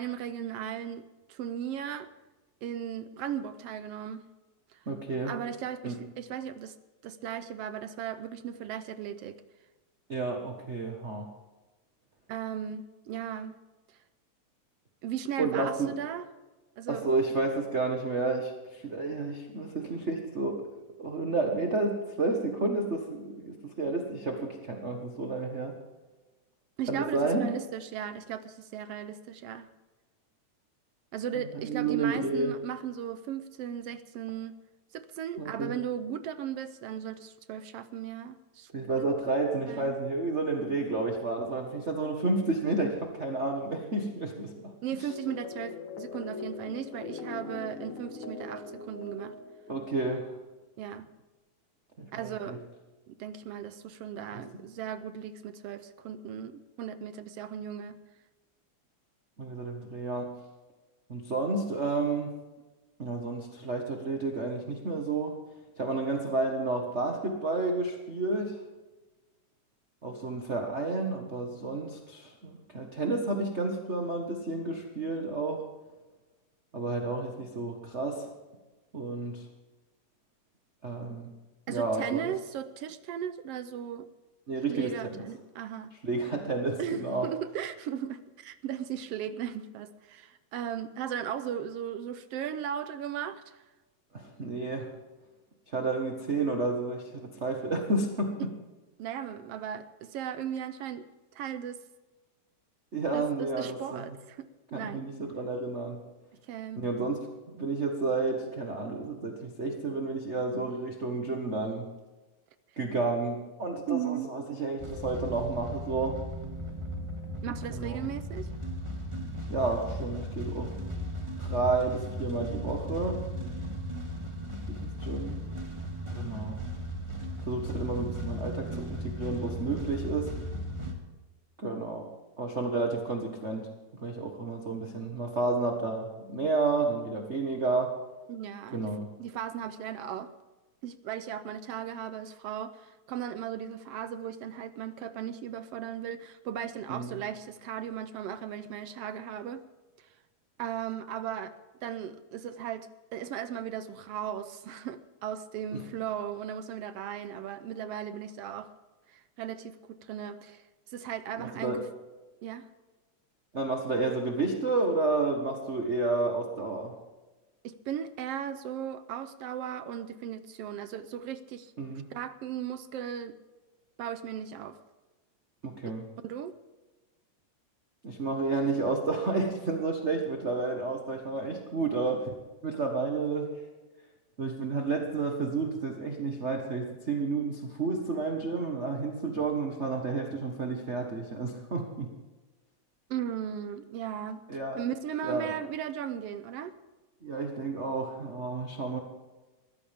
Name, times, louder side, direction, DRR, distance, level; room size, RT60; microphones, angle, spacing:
voice 1, 0.0-2.1 2.6-4.2 4.7-4.8 5.2-6.8 7.0-9.4 12.3-13.5 15.0-16.3 16.8-17.1 26.8-29.7 31.1-34.5 34.9-38.7 39.0-39.1 39.7-39.9 44.8-49.3 50.8-51.1 52.1-52.6 53.1-58.0 81.7-84.1 84.7-85.9 86.8-93.6 98.4-98.5 99.0-101.8 103.1-105.0 106.5-106.8 113.9-114.3 117.4-118.5 138.3-138.9 139.2-140.3 140.8-149.6 150.0-150.1 150.6-151.5 151.8-158.7 159.1-160.6 160.9-161.9 162.4-162.7 167.6-171.7 172.1-173.4 174.0-174.8 175.9-176.0 176.2-176.5 193.1-196.8, right 9 dB, 75° right, 12 dB, 1.5 m, -37 dB
voice 2, 4.9-5.3 5.8-5.9 10.1-11.3 15.4-16.0 16.9-20.6 21.0-25.7 26.9-27.5 31.3-32.5 35.4-35.7 38.7-44.7 49.7-50.3 52.2-52.6 59.4-60.3 61.1-62.3 63.0-65.3 65.8-68.6 70.0-75.6 76.7-78.2 78.9-79.4 80.8-81.3 81.7-82.3 84.5-85.2 86.0-87.3 94.1-94.9 95.7-98.5 102.9-104.0 104.7-106.0 106.8-111.9 112.8-116.2 117.7-118.0 119.5-120.7 121.4-123.2 124.7-125.4 126.1-126.6 127.5-130.3 131.6-132.1 132.4-133.7 134.0-137.9 138.7-139.1 146.9-147.2 155.7-155.8 161.6-161.8 163.5-166.9 171.8-172.0 175.6-176.1 178.0-182.3 182.6-183.5 184.4-192.1 194.5-194.8 195.2-195.6 197.2-199.0, right 3 dB, 35° right, 2 dB, 1.2 m, -31 dB
at peace with the ambience, 45.1-50.2, left 4 dB, 65° left, 0.8 m, -41 dB
sound 1, 114.8-130.9, equal, 10° right, 1.9 m, -36 dB
20.5 x 15.5 x 3.6 m, 1.2 s
omnidirectional pair, 3.3 m